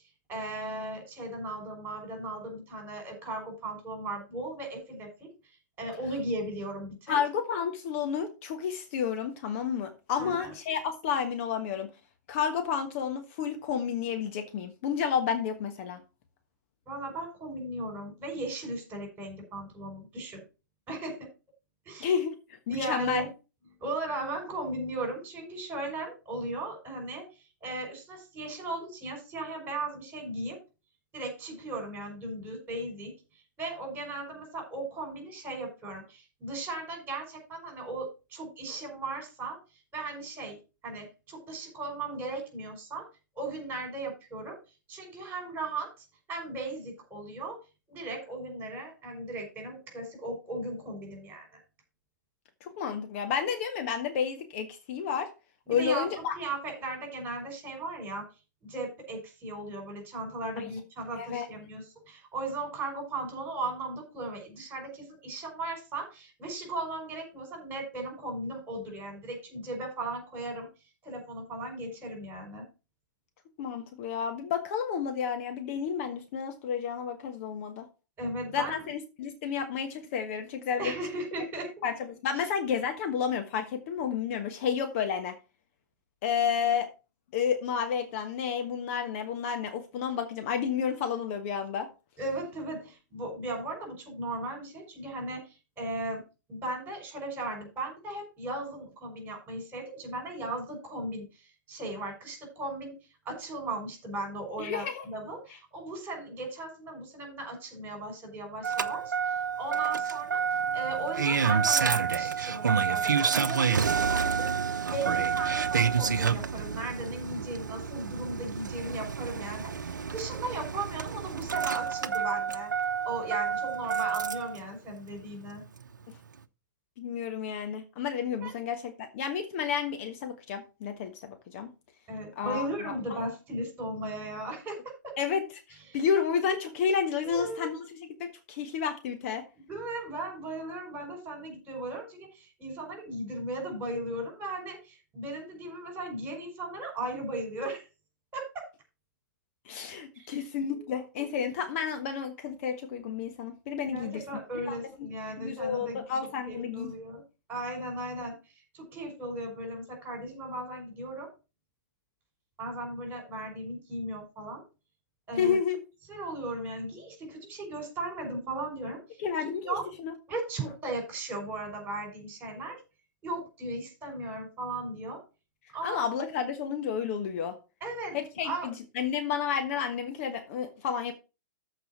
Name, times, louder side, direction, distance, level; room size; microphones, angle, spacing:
voice 1, 0.3-5.3 5.8-7.2 10.2-10.5 16.9-20.4 20.9-21.3 21.9-22.1 22.7-23.3 23.8-27.2 27.6-30.6 31.1-33.1 33.6-39.6 39.9-40.6 40.8-43.1 43.3-44.6 44.9-47.6 47.9-51.6 55.7-58.3 58.6-70.7 71.0-72.7 78.2-78.8 80.8-81.7 92.2-95.4 95.8-96.2 96.5-101.3 101.7-103.0 103.2-110.4 110.7-114.5 114.9-122.7 123.0-125.6 128.4-128.5 132.1-135.1 135.9-136.0 137.2-137.7 139.7-147.9 148.3-148.7 150.1-150.3 150.7-151.0 153.9-157.2 157.5-158.3 158.7-161.3 162.6-164.6 165.3-165.6 166.1-169.0 169.6-169.8 170.3-172.8 173.2-175.2 175.7-176.0 177.8-178.2 178.4-178.7, right 2 dB, 20° right, 6.0 m, -37 dB
voice 2, 7.1-11.9 12.3-16.0 22.0-22.4 22.7-23.2 52.6-55.3 55.7-56.3 60.6-60.7 61.2-61.5 73.6-77.9 78.5-80.9 81.8-85.4 86.2-86.9 87.3-91.9 104.6-105.1 127.0-131.7 132.4-132.6 133.1-133.2 135.2-139.5 149.6-154.2 154.7-154.8 155.4-156.9 165.4-165.8 169.2-170.1 175.8-177.6 178.1-181.1, left 7 dB, 45° left, 1.4 m, -31 dB
Engine starting, 108.6-124.6 125.8-125.9, right 6 dB, 70° right, 0.8 m, -29 dB
14.0 x 4.9 x 4.6 m
figure-of-eight pair, 110°, 10 cm